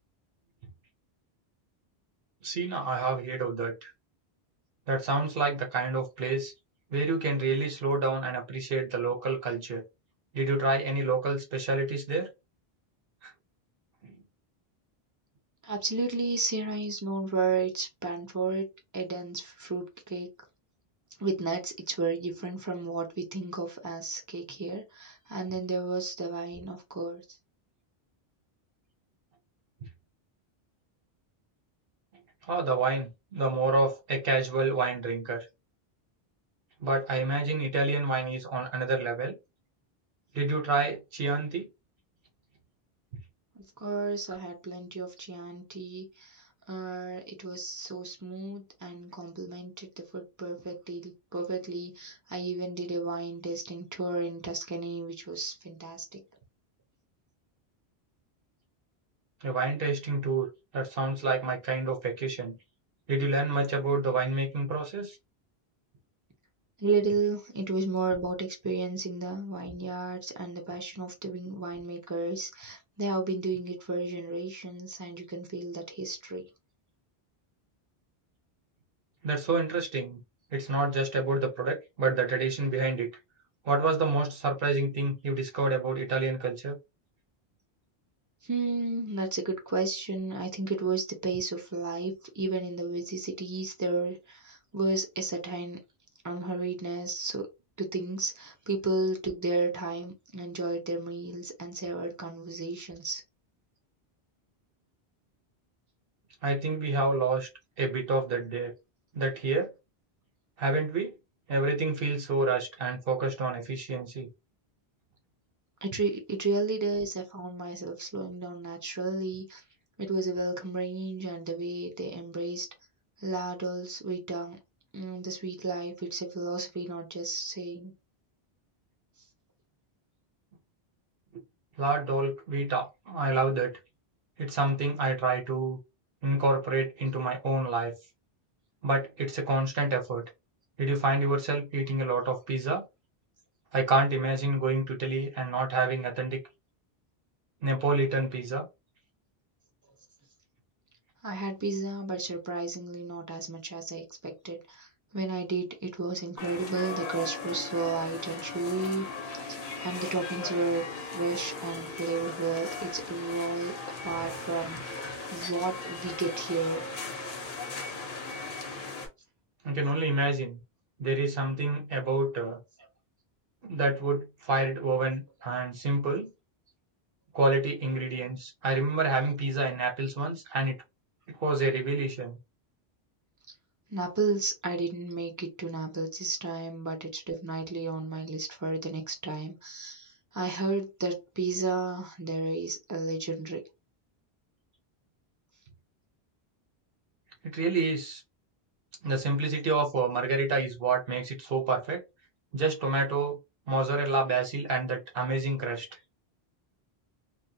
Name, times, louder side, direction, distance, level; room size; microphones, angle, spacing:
voice 1, 2.4-3.9 4.9-6.5 6.9-9.8 10.3-12.3 13.2-13.3 14.0-14.2 32.5-35.4 36.8-39.4 40.3-41.7 59.4-60.5 60.7-62.6 63.1-65.2 79.2-80.2 80.5-83.1 83.6-86.8 106.4-107.5 107.8-108.7 109.1-109.7 110.6-111.1 111.5-114.3 131.8-133.8 134.4-135.8 136.2-137.9 138.8-140.2 140.8-142.8 143.7-146.4 147.6-148.7 169.6-170.6 171.0-172.6 173.6-176.3 177.3-180.8 181.3-182.4 197.4-198.2 199.0-202.0 202.5-203.4 203.7-205.9, right 3 dB, 65° right, 0.9 m, -28 dB
voice 2, 15.6-18.7 18.9-20.3 21.2-27.2 43.6-56.2 66.8-76.4 88.5-95.8 96.2-97.5 97.8-103.2 115.8-119.6 120.0-122.7 123.2-124.6 124.9-127.9 151.2-154.9 155.1-163.7 164.0-166.8 183.9-193.6, right 3 dB, 25° right, 0.4 m, -33 dB
sound 1, 156.4-169.1, left 4 dB, 60° left, 0.8 m, -38 dB
2.2 x 2.1 x 2.6 m
omnidirectional pair, 1.1 m